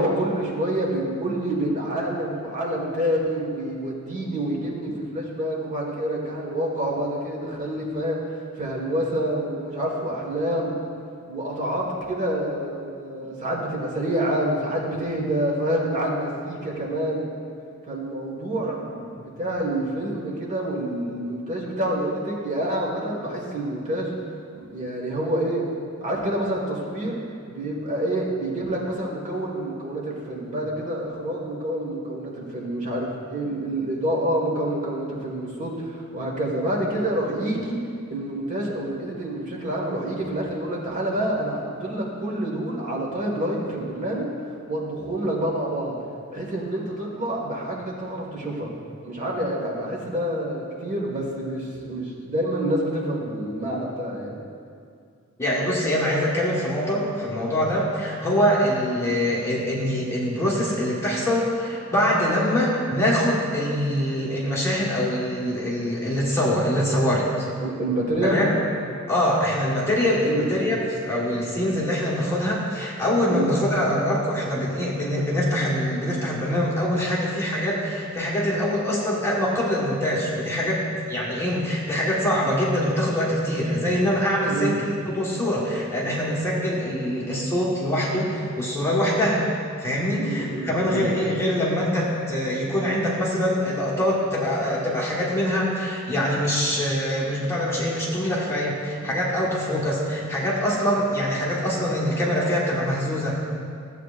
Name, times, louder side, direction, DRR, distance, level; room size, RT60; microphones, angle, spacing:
voice 1, 0.0-8.3 8.6-10.7 11.3-17.2 17.9-24.1 24.5-25.6 26.0-27.2 27.5-37.8 38.1-44.3 44.6-46.0 46.3-48.7 49.0-54.4 67.6-68.4 70.2-70.5 73.3-73.6 84.4-84.8 90.1-91.1, right 1 dB, 35° right, -3 dB, 1.7 m, -27 dB
voice 2, 55.4-67.5 68.2-68.6 69.1-80.8 81.1-89.5 89.8-103.4, equal, 10° left, -5 dB, 1.4 m, -24 dB
14.5 x 8.1 x 2.5 m, 2.3 s
head